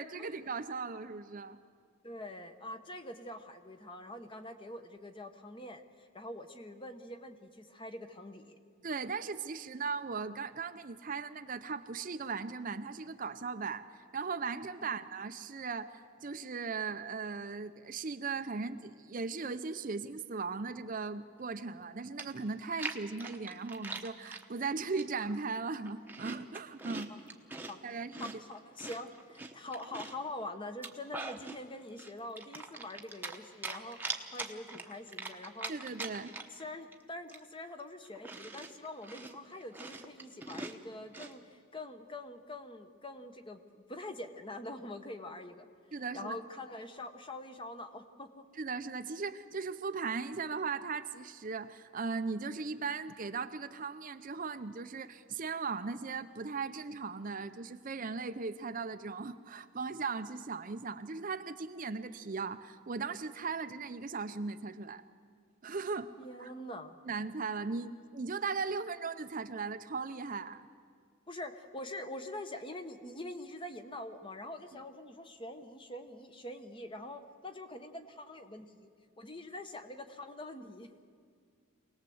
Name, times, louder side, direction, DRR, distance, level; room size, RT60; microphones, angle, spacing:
voice 1, 0.0-1.6 8.8-13.9 14.1-27.1 27.8-28.3 35.7-36.3 45.9-46.4 48.5-65.0 65.6-66.1 66.4-66.5 67.1-70.7, right 4 dB, 40° right, 10 dB, 0.6 m, -38 dB
voice 2, 2.0-8.6 14.8-15.0 27.1-27.8 28.2-35.7 36.5-45.7 46.1-48.4 66.2-67.0 71.3-78.9 79.2-80.9, left 1 dB, 20° left, 8 dB, 1.0 m, -45 dB
Chewing mastication, 21.8-21.9 22.2-24.5 25.0-25.3 25.7-27.7 28.1-30.2 30.7-31.6 32.0-33.4 33.6-36.6 36.9-37.0 37.3-41.3, right 3 dB, 10° right, 1.0 m, -43 dB
24.5 x 19.0 x 7.8 m, 2.1 s
head